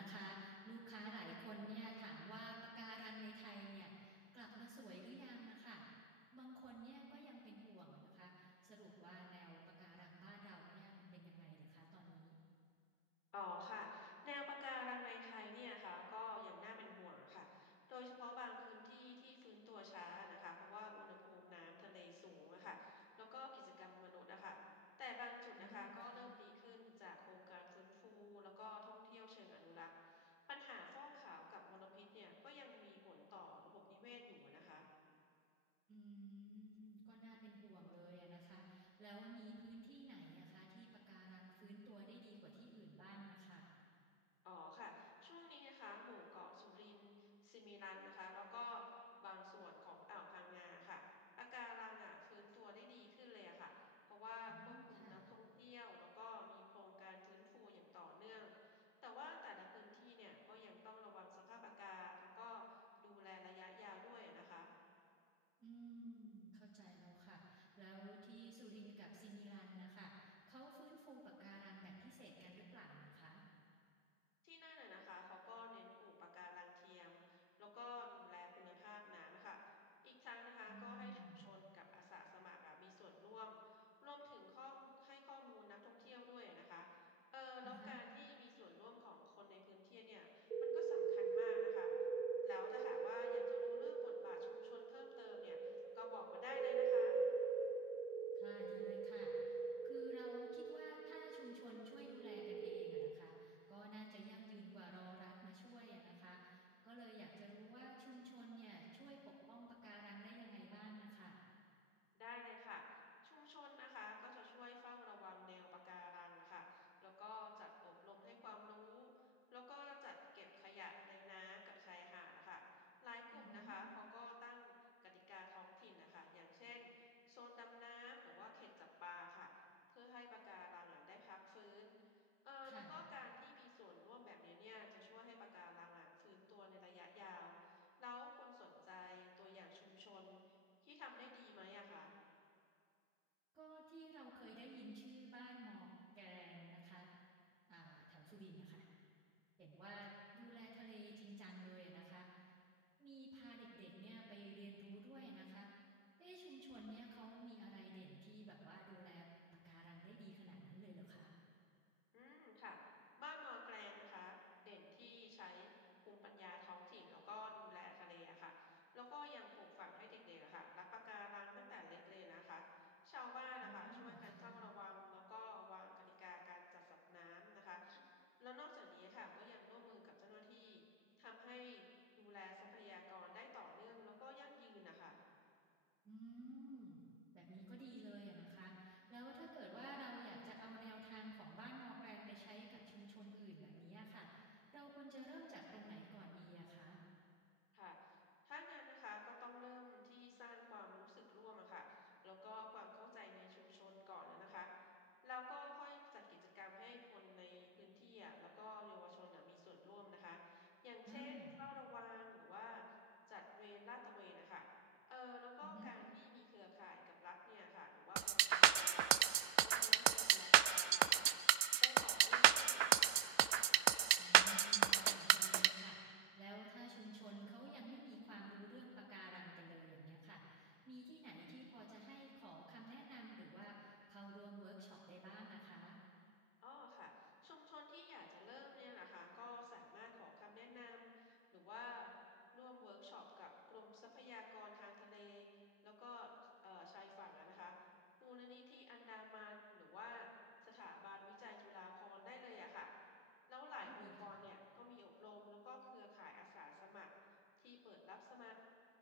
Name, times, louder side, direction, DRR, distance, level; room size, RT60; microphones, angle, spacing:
voice 1, 0.0-5.8 6.3-12.4 25.6-26.3 35.9-43.7 54.5-55.2 65.6-73.4 80.7-81.5 87.6-88.0 98.3-99.6 99.8-111.4 123.3-123.7 132.6-132.9 143.5-145.9 146.1-147.1 147.7-148.8 149.6-152.5 153.0-155.7 156.2-159.2 159.6-161.3 173.6-174.5 186.0-187.0 187.3-197.0 211.0-211.5 215.6-215.9 224.2-226.0 226.4-236.0 253.8-254.1, right 1 dB, 10° right, -9 dB, 4.8 m, -56 dB
voice 2, 13.3-24.6 25.0-34.9 44.4-51.0 51.4-64.7 74.4-79.8 80.0-91.9 92.4-97.2 112.1-124.7 125.0-129.5 129.9-131.9 132.4-137.6 138.0-140.6 140.8-142.1 162.1-162.8 163.2-164.4 164.6-165.7 166.0-178.0 178.4-180.8 181.2-181.8 182.1-185.2 197.7-204.7 205.2-213.0 213.3-214.7 215.1-219.2 219.6-221.3 221.8-223.2 236.6-242.1 242.5-245.5 245.8-246.3 246.6-247.7 248.2-250.3 250.6-252.9 253.5-257.1 257.6-258.5, left 4 dB, 45° left, 2 dB, 3.8 m, -55 dB
sound 1, 90.5-103.1, right 5 dB, 70° right, 1.5 m, -43 dB
sound 2, 218.2-225.7, right 11 dB, 50° right, 0.7 m, -31 dB
25.0 x 10.5 x 5.0 m, 2.3 s
hypercardioid pair, 125°, 39 cm